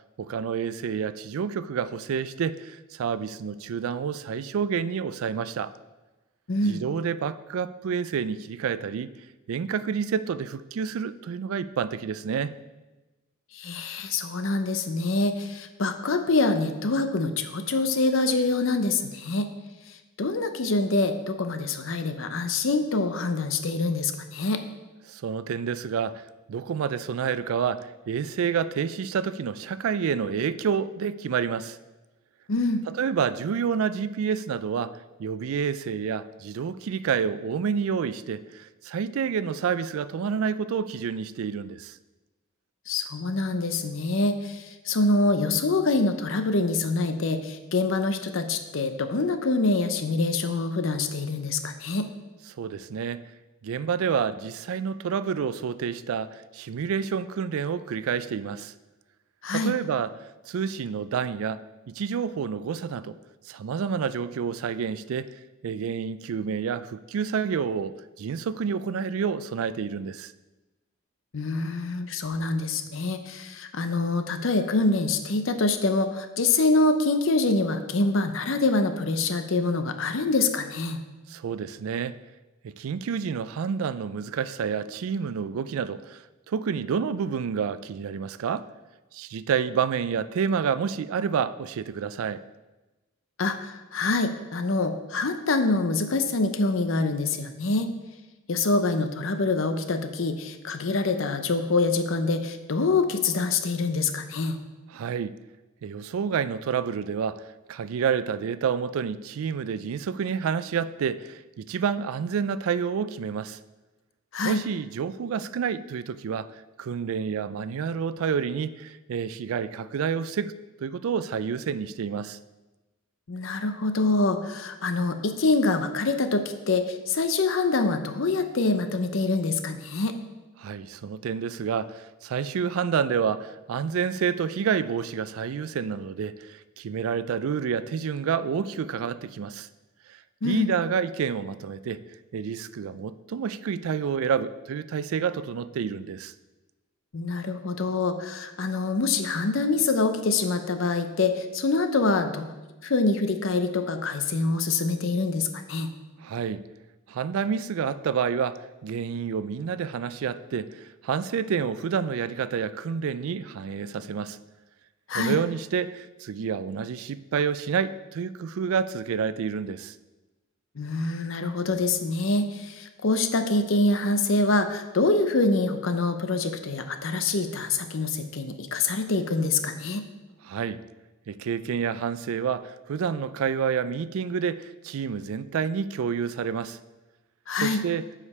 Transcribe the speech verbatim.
他の衛星や地上局が補正してサービスの中断を最小限に抑えました。自うん。動でバックアップ衛星に切り替えたり、遠隔リセットで復旧するというのが一般的ですね。へえ、そうなんですね。バックアップやネットワークの冗長性が重要なんですね。どんな基準でどこまで備えれば安心と判断しているんですかね。その点ですが、どこまで備えるかは衛星が停止した時の社会への影響で決まります。うん。例えば重要な ジーピーエス などは予備衛星や自動切り替えを多めに用意して、最低限のサービスが止まらないことを基準にしているんです。そうなんですね。その予想外のトラブルに備えて、現場の人たちってどんな訓練やシミュレーションを普段しているんですかね。そうですね。現場では実際のトラブルを想定したシミュレーション訓練を繰り返しています。はい。例えば通信の段や位置情報の誤差など様々な状況を再現して、え原因究明や復旧作業を迅速に行えるよう備えているんです。うーん、そうなんですね。あの、たとえ訓練していたとしても、実際の緊急時には現場ならではのプレッシャーっていうものがあるんですかね。そうですね。え緊急時の判断の難しさやチームの動きなど、特にどの部分が気になりますか？知りたい場面やテーマがもしあれば教えてください。あ、はい。あの、判断の難しさに興味があるんですよね。予想外のトラブルが起きたとき、限られた情報や時間でどう決断しているんですかね。はい。え予想外のトラブルでは、限られたデータをもとにチームで迅速に話し合って、一番安全な対応を決めます。もはい。し情報が少ないという時は、訓練やマニュアルを頼りに、えー被害拡大を防ぐということを最優先にしています。なるほど。あの、意見が分かれたときって、最終判断はどうやってまとめているんですかね。はい、その点ですが、最終判断では安全性と被害防止が最優先なので、決められたルールや手順が大きく関わってきます。リーダーうん。が意見をまとめて、えリスクが最も低い対応を選ぶという体制が整っているんです。なるほど。あの、もし判断ミスが起きてしまった場合って、その後はどういうふうに振り返りとか改善を進めているんですかね。はい。判断ミスがあった場合は、原因をみんなで話し合って、反省点を普段のやり方や訓練に反映させます。このようにはい。して、次は同じ失敗をしないという工夫が続けられているんです。うーん、なるほどですね。こうした経験や反省は、どういうふうに他のプロジェクトや新しい探査機の設計に生かされていくんですかね。はい。え経験や反省は、普段の会話やミーティングでチーム全体に共有されます。そはい。して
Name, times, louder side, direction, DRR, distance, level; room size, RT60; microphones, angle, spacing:
voice 1, 0.2-5.7 6.6-9.1 9.5-12.6 25.1-31.8 32.9-42.0 52.6-53.2 53.6-58.7 59.5-63.2 63.5-65.3 65.6-70.3 81.3-82.2 82.6-88.7 89.1-92.4 104.9-105.3 105.8-107.4 107.7-113.6 114.4-116.5 116.8-120.5 120.8-122.4 130.6-139.7 140.1-142.0 142.3-146.3 156.2-156.6 157.1-164.4 165.1-169.9 180.4-180.8 181.3-186.8 187.6-188.1, right 7 dB, 80° right, 15 dB, 0.3 m, -29 dB
voice 2, 6.5-6.8 13.5-19.5 19.9-24.6 32.5-32.8 42.9-52.1 59.4-59.7 71.3-81.0 93.4-97.9 98.5-104.6 114.3-114.6 123.3-130.1 140.4-140.7 147.1-152.5 152.8-155.9 165.1-165.4 170.8-180.0 187.5-187.8, left 3 dB, 65° left, 8 dB, 0.7 m, -25 dB
9.6 x 5.1 x 4.2 m, 1.1 s
head